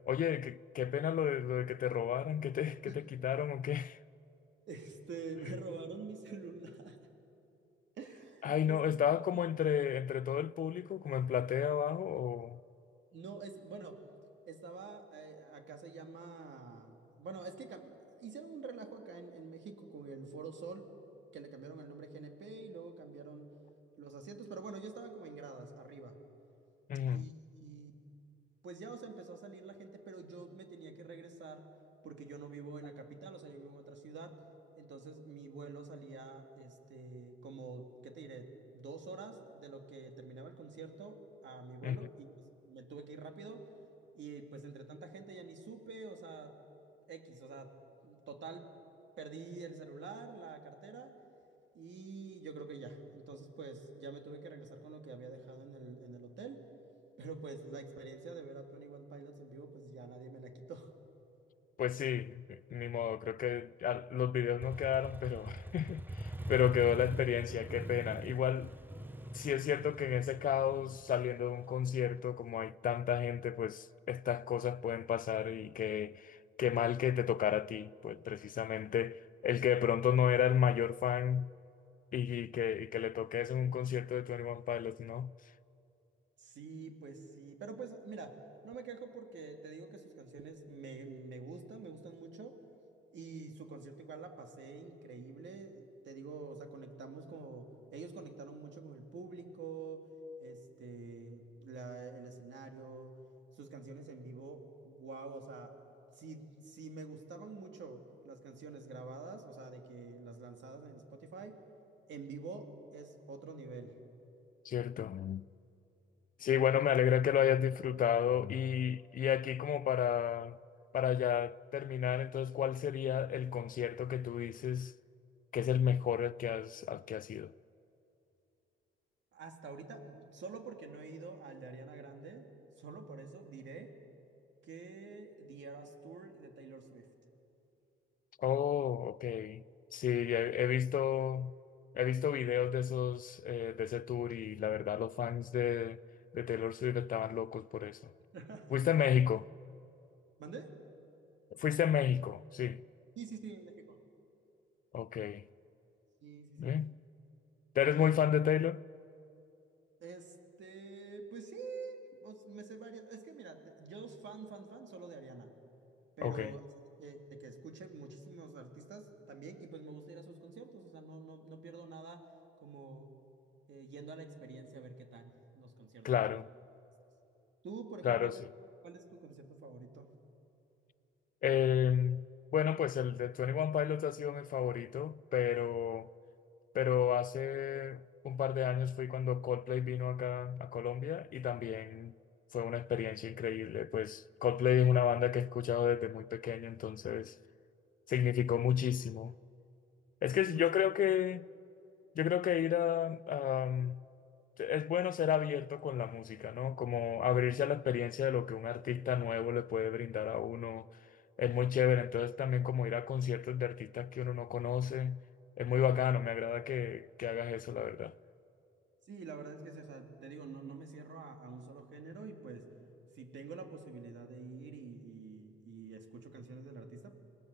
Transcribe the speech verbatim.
Oye, qué, qué pena lo de, lo de que te robaran, que te, que te quitaron o qué. Este, me robaron mi celular. Ay, no, Es- estaba como entre, entre todo el público, como en platea abajo, o... no, es, bueno, estaba, eh, acá se llama, bueno, es que cam- hicieron un relajo acá en, en México con el Foro Sol, que le cambiaron el nombre G N P y luego cambiaron los asientos, pero bueno, yo estaba como en gradas, arriba. Ujú. Y pues ya, o sea, empezó a salir la gente, pero yo me tenía que regresar porque yo no vivo en la capital, o sea, yo vivo en otra ciudad. Entonces mi vuelo salía, este, como, ¿qué te diré? Dos horas de lo que terminaba el concierto a mi vuelo y Ujú. pues me tuve que ir rápido y pues entre tanta gente ya ni supe, o sea, X, o sea, total, perdí el celular, la cartera y yo creo que ya. Entonces pues ya me tuve que regresar con lo que había dejado en el, en el hotel. Pero pues la experiencia de ver a Twenty One Pilots en vivo, pues ya nadie me la quitó. Pues sí, ni modo, creo que ah, los videos no quedaron, pero, pero quedó la experiencia, qué pena. Igual, sí es cierto que en ese caos, saliendo de un concierto, como hay tanta gente, pues estas cosas pueden pasar y que qué mal que te tocara a ti, pues precisamente el que de pronto no era el mayor fan y, que, y que le toque eso en un concierto de Twenty One Pilots, ¿no? Sí, pues sí. Pero pues mira, no me quejo porque te digo que sus canciones me, me gustan, me gustan mucho. Y su concierto igual la pasé increíble. Te digo, o sea, conectamos como, ellos conectaron mucho con el público, este, la- el escenario, sus canciones en vivo, wow, o sea, si, si me gustaban mucho las canciones grabadas, o sea, de que las lanzadas en Spotify, en vivo es otro nivel. Cierto. Sí, bueno, me alegra que lo hayas disfrutado y, y aquí como para, para ya terminar, entonces, ¿cuál sería el concierto que tú dices que es el mejor al que has, al que has ido? Hasta ahorita, solo porque no he ido al de Ariana Grande, solo por eso diré que The Eras Tour de Taylor Swift. Oh, ok. Sí, he, he visto, he visto videos de esos, eh, de ese tour y la verdad los fans de, de Taylor Swift estaban locos por eso. ¿Fuiste a México? ¿Mande? ¿Fuiste a México? Sí. Sí, sí, sí, en México. Ok. Sí, sí, sí. Bien. ¿Eres muy fan de Taylor? Este, pues sí, os- me sé varias. Es que mira, te- yo soy fan, fan, fan solo de Ariana. Ok. Pero así de que, de que escuche muchísimos artistas también y pues me gusta ir a sus conciertos. O sea, no, no, no pierdo nada como eh, yendo a la experiencia a ver qué tal los conciertos de los Claro, artistas. Tú, por claro, ejemplo, ¿cuál, sí. cuál es tu concierto favorito? Eh, bueno, pues el de Twenty One Pilots ha sido mi favorito, pero, pero hace un par de años fui cuando Coldplay vino acá a Colombia y también fue una experiencia increíble. Pues Coldplay es una banda que he escuchado desde muy pequeño, entonces significó muchísimo. Es que yo creo que, yo creo que ir a, a- es bueno ser abierto con la música, ¿no? Como abrirse a la experiencia de lo que un artista nuevo le puede brindar a uno. Es muy chévere. Entonces también como ir a conciertos de artistas que uno no conoce. Es muy bacano. Me agrada que, que hagas eso, la verdad. Sí, la verdad es que sí, o sea, te digo, no, no me cierro a, a un solo género y pues si tengo la posibilidad de ir y, y y escucho canciones del artista,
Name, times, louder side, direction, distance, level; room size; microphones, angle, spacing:
voice 1, 0.1-4.0 8.4-12.6 26.9-27.3 41.8-42.0 61.8-68.7 69.3-81.5 82.1-85.3 114.7-115.4 116.4-120.6 120.9-124.9 125.5-127.5 138.4-139.6 139.9-141.5 141.9-146.0 146.3-148.0 148.7-149.5 151.6-152.8 154.9-155.4 156.6-157.0 157.8-158.8 166.2-166.5 176.0-176.5 178.0-178.4 181.4-182.3 182.5-186.1 186.7-192.1 192.5-197.3 198.1-199.3 200.2-201.5 202.1-204.0 204.6-210.9 211.4-215.2 215.6-218.1, left 9 dB, 45° left, 0.4 m, -32 dB
voice 2, 4.7-7.0 8.0-9.0 9.3-9.4 13.1-14.0 14.5-20.9 21.3-23.5 24.0-26.1 27.1-27.3 27.6-28.0 28.6-31.6 32.0-34.3 34.8-38.5 38.7-41.2 41.4-42.3 42.7-43.6 44.1-46.5 47.1-47.7 48.0-48.7 49.2-51.1 51.7-56.6 57.2-60.9 86.4-88.3 88.6-92.5 93.1-100.0 100.4-103.1 103.5-105.7 106.1-111.6 112.1-112.7 112.9-113.9 129.3-132.5 132.8-133.9 134.6-137.1 148.3-148.7 150.4-150.7 153.2-154.0 156.2-156.8 158.0-158.1 160.0-165.5 166.2-166.6 167.0-172.2 172.6-173.1 173.7-176.4 177.6-178.4 178.8-180.1 200.4-200.7 219.1-222.6 223.1-227.1, right 4 dB, 65° right, 2.2 m, -47 dB
Motorcycle, 64.6-72.3, right 1 dB, 10° right, 0.8 m, -44 dB
27.0 x 18.5 x 6.8 m
cardioid pair, 90°, 20 cm